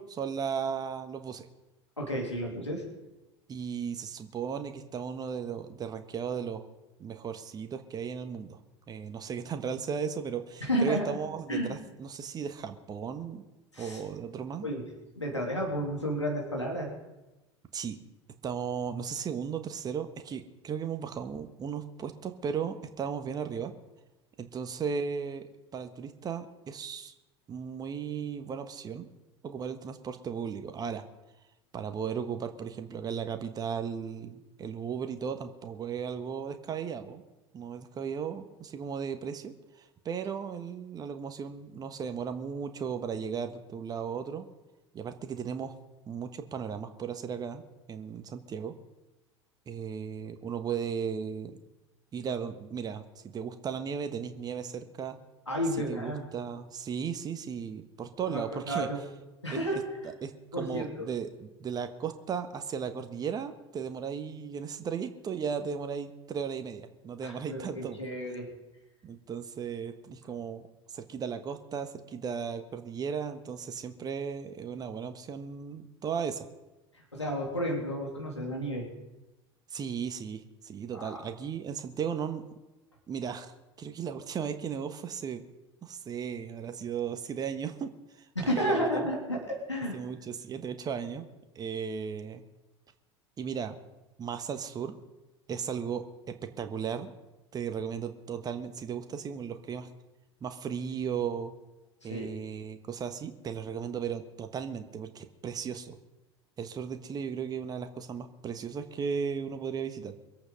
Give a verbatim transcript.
son la- los buses. Ok, sí, los buses. Y se supone que está uno de los de rankeado de los mejorcitos que hay en el mundo. Eh, no sé qué tan real sea eso, pero creo que estamos detrás, no sé si de Japón o de otro más. Uy, detrás de Japón son grandes palabras. Sí, estamos, no sé, segundo o tercero. Es que creo que hemos bajado unos puestos, pero estábamos bien arriba. Entonces, para el turista es muy buena opción ocupar el transporte público. Ahora, para poder ocupar, por ejemplo, acá en la capital, el Uber y todo, tampoco es algo descabellado. No es descabellado, así como de precio. Pero el- la locomoción no se demora mucho para llegar de un lado a otro. Y aparte que tenemos muchos panoramas por hacer acá en Santiago. Eh, uno puede ir a donde, mira, si te gusta la nieve, tenéis nieve cerca. Ay, Si te ¿verdad? gusta, sí, sí, sí, por todos No me lados, porque acordaba de es, es- es eso. Por como cierto. de, de la costa hacia la cordillera, te demoráis en ese trayecto, ya te demoráis tres horas y media, no te Ah, demoráis pero qué tanto más. chévere. Entonces, tenéis como cerquita la costa, cerquita cordillera, entonces siempre es una buena opción toda esa. O sea, vos, por ejemplo, vos conoces la nieve. Sí, sí, sí, total. Ah, Aquí en Santiago no, mira, creo que la última vez que nevó fue hace, no sé, habrá sido siete años. Ah, la verdad, hace mucho, siete, ocho años. Eh, y mira, más al sur es algo espectacular. Te recomiendo totalmente, si te gusta así como los climas más fríos, sí. eh, cosas así, te los recomiendo, pero totalmente, porque es precioso. El sur de Chile yo creo que es una de las cosas más preciosas que uno podría visitar.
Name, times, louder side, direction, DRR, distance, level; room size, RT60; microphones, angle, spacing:
voice 1, 0.0-1.5 3.5-6.7 7.0-8.6 8.9-13.4 13.8-14.7 17.7-18.0 18.4-23.7 24.4-27.1 27.5-29.1 29.4-31.0 31.7-37.2 37.5-44.5 44.9-45.7 46.1-47.6 47.9-48.7 49.7-51.6 52.1-55.2 55.9-58.9 59.5-59.6 60.2-68.0 69.0-70.6 70.9-76.5 79.7-82.4 83.1-85.4 85.8-89.1 89.9-91.3 91.5-92.4 93.4-93.8 94.2-95.0 95.5-97.1 97.5-99.9 100.4-101.5 102.0-106.0 106.6-110.1, right 7 dB, 25° right, 8 dB, 1.4 m, -36 dB
voice 2, 2.0-2.8 10.6-11.2 11.5-11.8 13.7-14.0 14.6-14.8 15.2-16.9 55.5-56.2 58.3-59.0 59.4-59.8 60.5-61.1 67.2-68.5 77.1-78.9 80.9-81.2 88.3-89.9 102.1-102.3, equal, 85° left, -1 dB, 2.9 m, -32 dB
23.0 x 8.6 x 5.4 m, 1.1 s
figure-of-eight pair, 75°, 15 cm